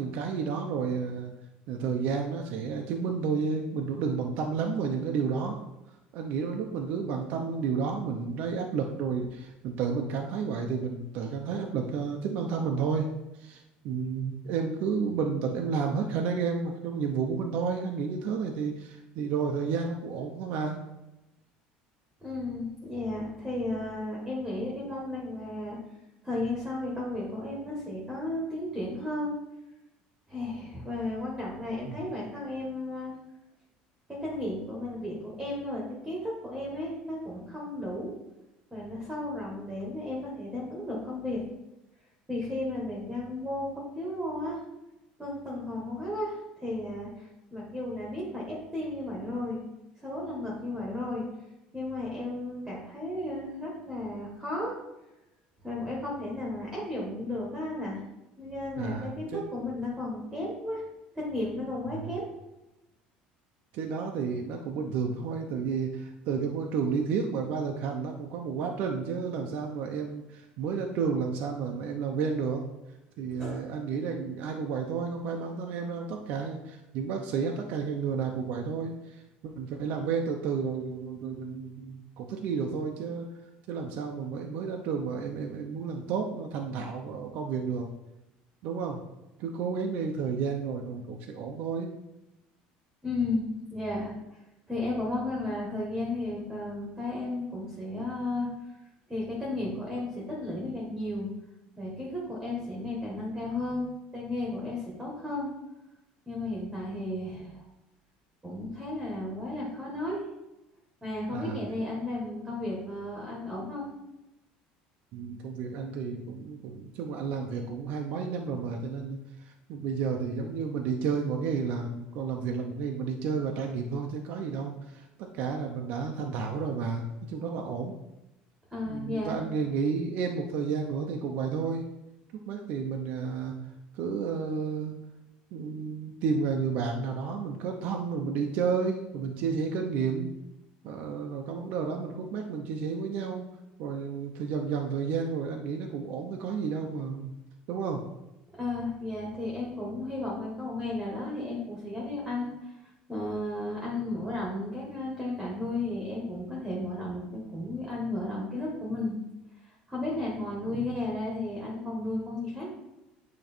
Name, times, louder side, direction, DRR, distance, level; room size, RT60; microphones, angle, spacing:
voice 1, 0.0-1.3 1.7-5.6 6.1-13.1 13.4-20.8 30.6-30.7 31.8-32.0 58.8-59.4 61.9-62.1 63.7-72.6 73.2-79.2 79.4-83.3 83.7-87.9 88.6-89.0 89.4-91.9 111.3-111.6 115.1-119.2 119.4-128.0 128.9-131.8 132.5-133.5 133.9-134.9 135.5-140.3 140.8-143.4 143.8-147.3 147.7-148.0 160.6-160.9, right 5 dB, 55° right, 2 dB, 0.7 m, -31 dB
voice 2, 22.2-25.8 26.2-29.3 30.3-33.1 34.1-38.1 38.7-41.4 42.3-44.6 45.2-49.6 50.0-51.2 51.7-54.7 55.6-58.0 58.4-60.8 61.1-62.2 73.4-73.6 93.0-94.1 94.7-98.5 99.1-101.3 101.8-105.5 106.3-107.6 108.4-110.2 111.0-113.9 128.7-129.4 148.5-152.7 153.1-159.2 159.9-162.7, left 2 dB, 10° right, -3 dB, 1.4 m, -34 dB
9.1 x 3.1 x 4.4 m, 0.96 s
cardioid pair, 170°, 3 cm